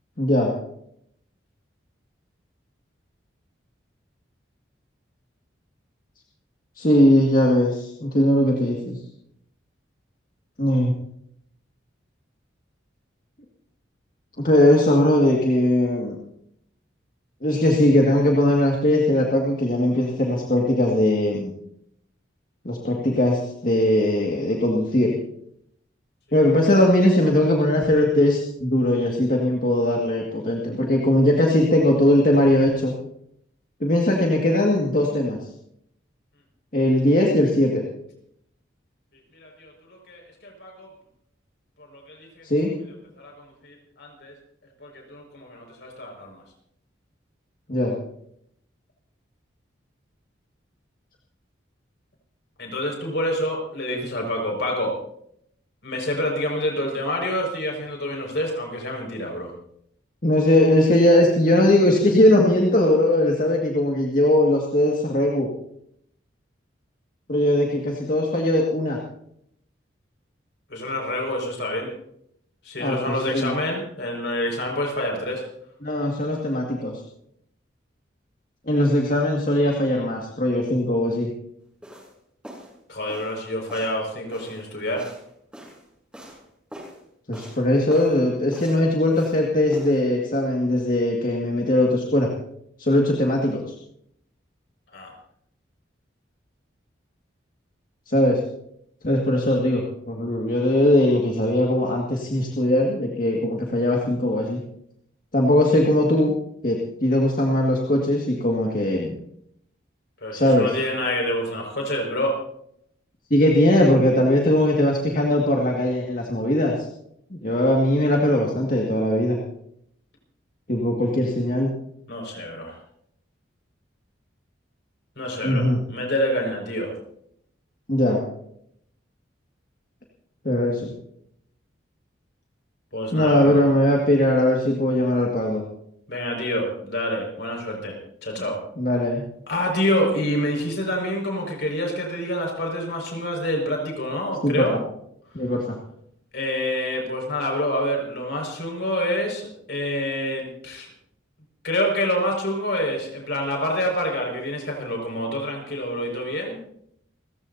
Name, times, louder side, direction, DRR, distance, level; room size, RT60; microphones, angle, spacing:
voice 1, 0.2-0.5 6.8-9.0 10.6-10.9 14.4-16.2 17.4-21.5 22.6-25.2 26.3-32.9 33.8-35.4 36.7-37.8 42.4-42.7 47.7-48.0 60.2-65.5 67.3-69.0 72.8-73.5 75.8-77.0 78.7-81.3 87.3-92.3 92.8-93.7 98.1-98.4 99.0-104.6 105.3-106.3 106.6-109.1 110.3-110.7 113.3-116.7 117.4-119.4 120.7-121.7 125.4-125.8 127.9-128.2 130.4-130.9 133.1-135.6 138.8-139.3 144.4-144.7 145.3-145.8, left 1 dB, 45° left, -1 dB, 2.1 m, -20 dB
voice 2, 39.3-40.9 41.8-42.5 43.2-43.3 43.6-44.3 44.8-46.4 52.6-54.9 55.8-59.5 70.7-71.9 72.6-75.4 82.9-85.0 94.9-95.1 110.2-112.4 122.1-122.7 125.2-126.9 132.9-133.6 136.1-138.0 138.2-138.6 139.5-144.8 146.3-150.9 151.6-156.6, left 1 dB, 60° left, 1 dB, 5.8 m, -27 dB
sound 1, 81.8-82.1 82.4-82.7 83.1-83.4 83.7-84.0 84.3-85.8 86.1-86.4 86.7-87.0 87.3-87.6 87.9-88.2 88.5-89.4 89.7-90.0, equal, 5° right, 7.2 m, -42 dB
30.0 x 15.0 x 2.8 m, 0.71 s
head